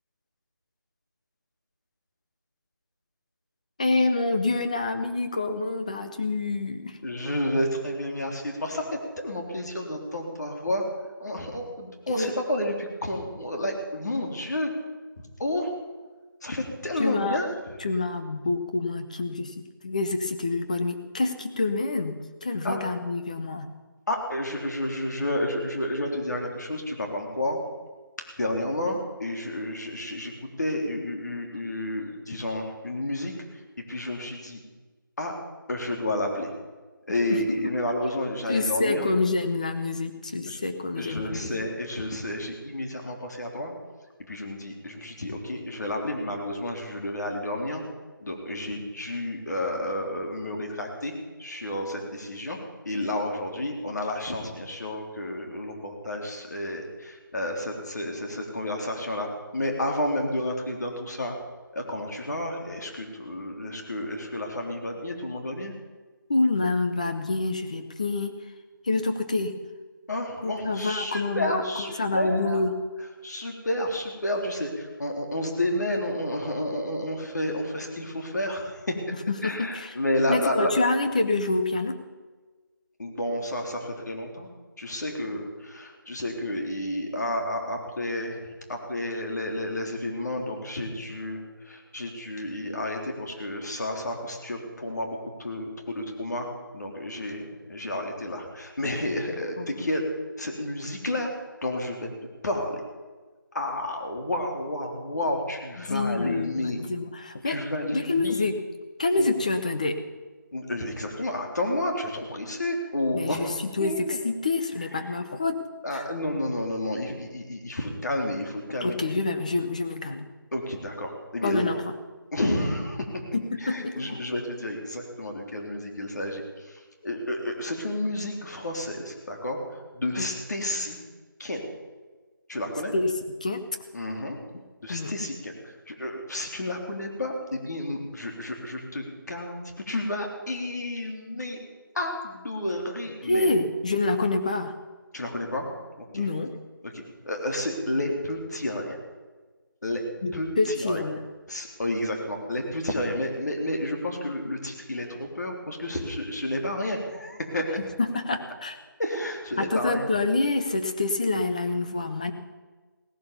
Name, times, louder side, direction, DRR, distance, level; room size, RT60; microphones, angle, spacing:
voice 1, 3.8-7.0 12.1-12.3 17.0-17.4 17.8-23.7 37.3-37.7 38.5-41.7 66.3-68.3 68.8-69.5 70.4-72.7 79.3-80.0 80.3-82.0 99.0-99.2 99.6-99.9 105.8-107.6 107.9-108.6 109.0-110.0 113.1-115.6 115.9-116.1 118.7-120.3 121.4-121.9 123.3-124.2 130.2-130.3 132.9-133.1 133.4-133.6 134.9-135.1 143.2-144.7 146.1-146.5 150.2-151.2 157.8-158.8 159.6-162.3, left 3 dB, 20° left, 8 dB, 0.8 m, -27 dB
voice 2, 7.0-8.9 9.2-10.9 11.2-14.7 15.4-15.7 16.4-17.5 22.6-22.8 24.1-27.6 28.4-30.3 30.6-33.3 33.9-34.6 35.2-35.3 35.7-36.5 37.1-39.1 40.5-40.6 41.0-43.7 44.3-47.8 48.2-51.1 51.4-52.6 52.8-59.3 59.5-61.3 61.7-65.7 70.1-72.6 73.2-79.0 79.4-80.7 83.0-84.5 84.8-96.5 96.7-100.0 100.4-101.3 101.6-102.1 102.4-102.8 103.5-106.8 107.4-108.5 109.2-109.3 110.5-114.2 115.8-119.0 120.5-121.6 122.3-123.2 123.6-131.0 131.4-131.6 132.5-132.9 133.9-134.4 134.8-141.6 141.9-143.5 145.1-145.7 146.1-146.2 146.9-149.0 149.8-150.0 150.3-151.0 151.5-157.7 159.0-160.1, left 1 dB, 55° left, 2 dB, 3.6 m, -30 dB
18.0 x 11.0 x 7.0 m, 1.3 s
figure-of-eight pair, 175°, 11 cm